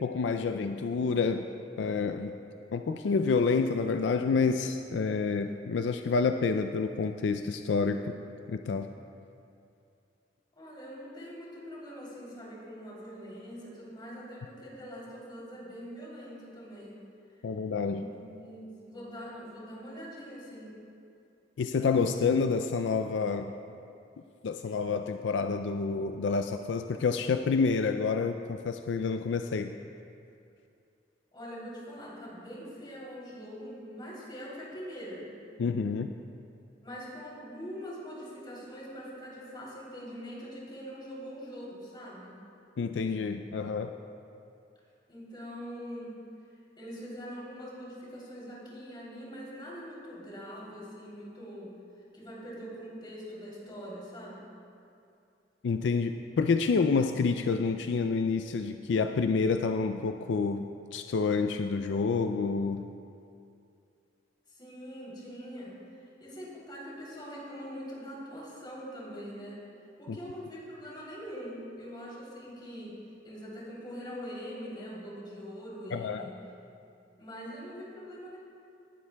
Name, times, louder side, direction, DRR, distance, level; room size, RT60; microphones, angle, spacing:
voice 1, 0.0-1.5 1.8-2.3 2.7-8.0 8.5-8.9 17.4-18.0 21.6-23.5 24.4-29.7 35.6-36.1 42.8-43.9 55.6-60.6 60.9-62.8 70.1-70.2 75.9-76.3, left 4 dB, 80° left, 7 dB, 0.4 m, -28 dB
voice 2, 10.5-17.0 17.4-17.5 17.9-18.1 18.3-20.8 31.3-35.3 36.8-42.4 45.1-46.2 46.8-51.8 52.1-54.5 64.5-69.6 70.0-72.9 73.2-76.3 77.2-78.4, equal, 25° left, -6 dB, 3.2 m, -43 dB
18.5 x 12.0 x 2.3 m, 2.5 s
head